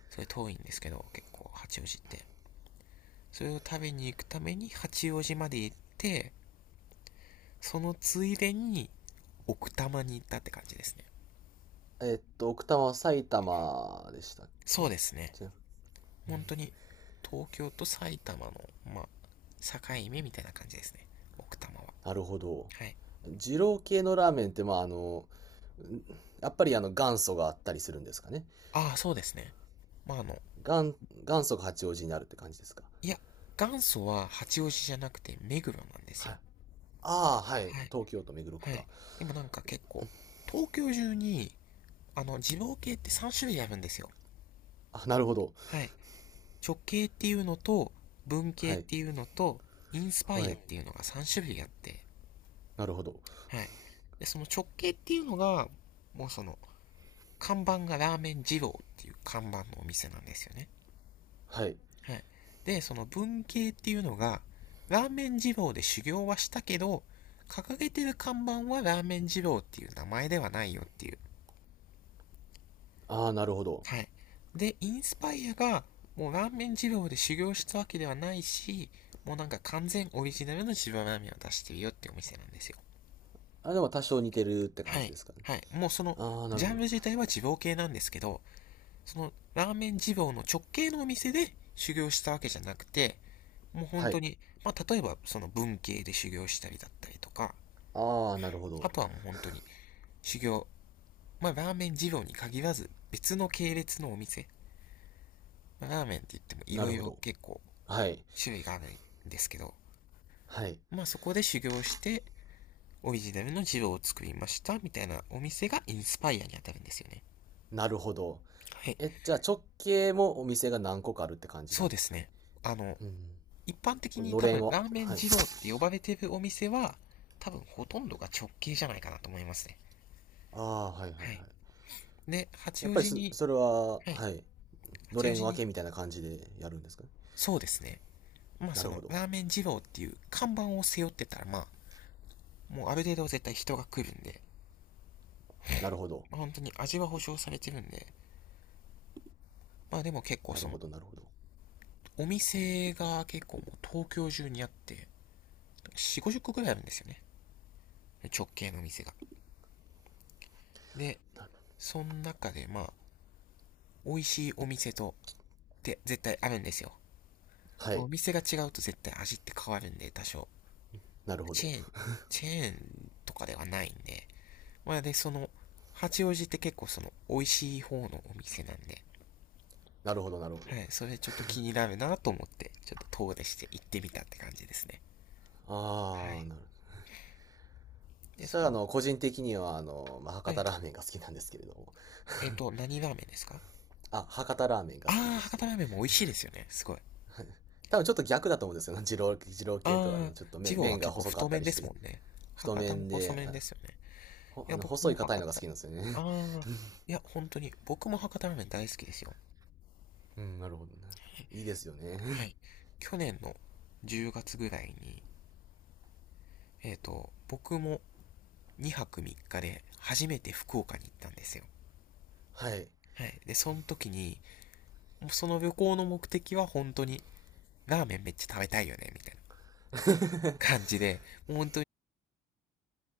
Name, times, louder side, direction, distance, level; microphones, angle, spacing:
voice 1, 0.1-1.0 1.4-2.2 3.3-5.7 6.0-6.3 7.6-8.9 9.5-10.9 14.7-15.3 16.3-16.7 17.3-18.6 18.9-19.1 19.6-20.9 21.6-21.9 22.7-22.9 28.7-29.5 30.1-30.4 33.0-33.2 33.6-36.4 37.7-37.9 38.6-38.8 39.2-40.0 40.5-41.5 42.2-44.1 45.7-45.9 46.6-47.9 48.3-49.6 49.9-52.0 53.5-53.7 54.2-55.7 56.1-56.6 57.4-60.7 62.0-62.2 62.7-64.4 64.9-67.0 67.5-71.2 73.8-74.1 74.5-75.8 76.2-78.9 79.3-82.8 84.9-85.1 85.4-88.4 89.1-91.5 91.8-93.2 93.7-94.3 94.6-97.5 98.4-99.9 100.2-100.6 101.4-102.9 103.2-104.4 105.8-107.6 108.4-109.0 109.3-109.7 110.9-112.2 113.0-117.2 118.7-119.3 121.7-122.3 122.6-123.0 123.7-127.0 127.4-129.7 131.2-131.4 131.9-133.3 134.1-134.2 135.2-135.6 137.4-138.0 138.6-141.7 142.0-142.1 142.7-144.4 145.6-145.9 146.3-148.0 149.9-150.8 152.2-155.0 155.9-157.2 158.3-159.1 160.9-161.2 161.8-162.9 164.0-165.1 165.8-167.0 167.9-170.5 171.5-171.8 172.3-173.1 173.4-175.5 175.9-179.0 180.7-185.0 186.1-186.4 187.1-187.3 188.4-188.7 190.5-190.6 192.4-193.6 195.1-197.0 199.8-200.3 200.6-202.2 202.6-203.7 204.1-205.3 206.1-206.6 207.1-209.3 211.2-211.7 212.3-212.8 213.0-213.5 214.0-215.2 216.8-218.0 218.8-221.6 223.2-224.6 225.2-227.2 227.9-229.3 230.6-231.8, left 14 dB, 55° left, 0.4 m, -35 dB
voice 2, 12.0-14.5 15.4-15.5 16.3-16.5 22.0-22.7 23.2-28.7 30.6-32.7 36.2-36.4 37.0-39.4 40.0-40.1 44.9-45.9 48.6-48.8 50.4-50.5 52.8-53.9 61.5-61.8 73.1-73.8 83.6-85.0 86.2-86.7 94.0-94.2 97.9-98.8 99.3-99.5 106.7-107.1 107.9-108.7 110.5-110.8 111.9-112.0 117.7-118.7 119.0-121.7 124.3-124.7 125.1-125.6 130.5-131.5 132.9-134.4 135.1-137.4 138.8-139.0 145.8-146.2 150.8-151.0 160.7-161.0 161.4-161.5 167.8-168.0 171.3-171.6 172.0-172.2 180.0-180.7 181.2-181.6 185.7-187.1 188.4-192.6 194.1-195.1 197.3-197.6 197.9-200.2 200.5-201.9 202.6-203.5 204.5-207.0 210.4-211.1 211.5-212.5 222.5-222.9 229.9-230.6, right 4 dB, 20° right, 0.7 m, -34 dB
cardioid pair, 110°, 17 cm